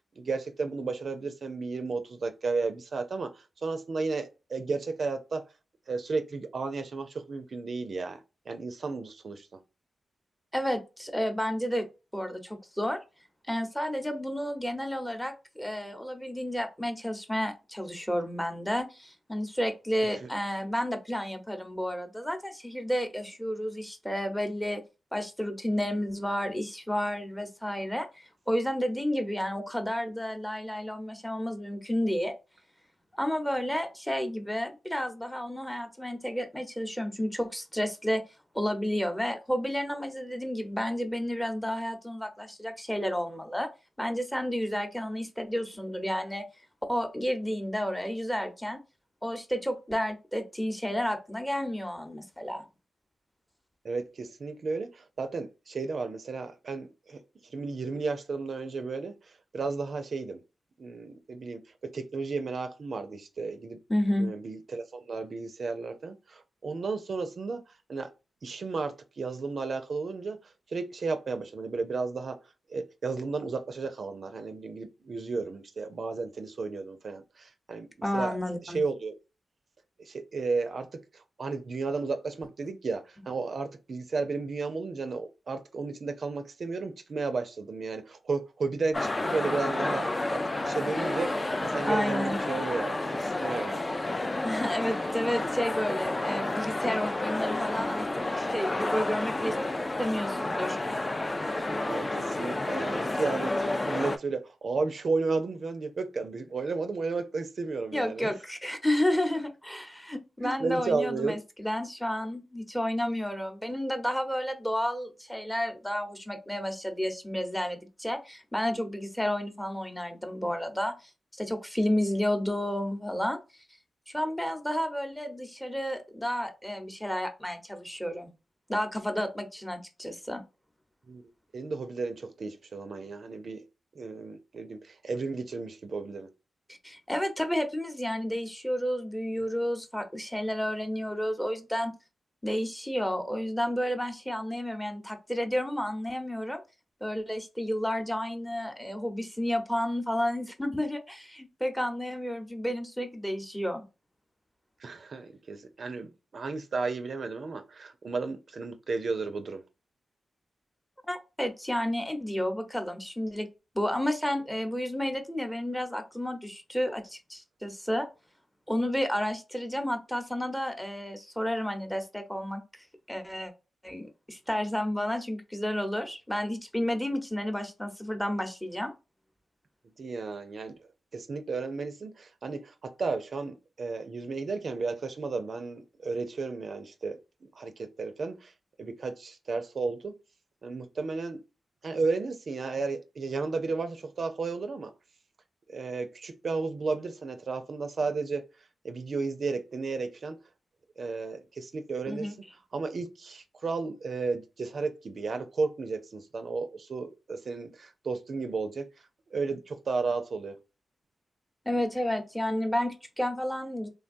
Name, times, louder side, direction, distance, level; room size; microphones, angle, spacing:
voice 1, 0.2-5.4 5.9-8.2 8.5-9.5 20.2-20.3 53.8-57.2 57.5-60.4 60.8-61.6 61.9-63.8 64.2-67.6 67.9-68.1 68.4-70.4 70.7-72.4 72.7-77.9 78.1-79.1 80.0-80.9 81.1-92.9 93.2-93.8 101.9-108.3 110.4-111.4 131.1-131.2 131.5-133.6 134.0-136.3 154.8-159.6 180.0-180.7 181.1-188.5 188.8-190.1 190.6-191.4 191.8-194.9 195.7-198.4 198.8-200.4 201.0-202.3 202.7-208.8 209.3-210.6, right 4 dB, 65° right, 0.4 m, -33 dB
voice 2, 10.5-11.9 12.1-13.0 13.5-24.8 25.1-32.3 33.1-38.2 38.5-43.7 44.0-46.4 46.9-48.8 49.2-52.6 63.9-64.3 78.0-78.8 91.8-92.4 94.4-99.6 100.0-100.8 107.9-123.6 124.1-128.3 128.7-130.4 136.8-141.9 142.4-146.6 147.0-153.8 161.1-163.5 163.7-168.1 168.7-172.6 173.1-173.5 173.8-178.9 202.1-202.3 211.7-213.9, equal, 10° left, 0.9 m, -31 dB
sound 1, 88.9-104.2, left 2 dB, 35° left, 0.4 m, -30 dB
3.3 x 2.2 x 2.5 m
cardioid pair, 45°, 0 cm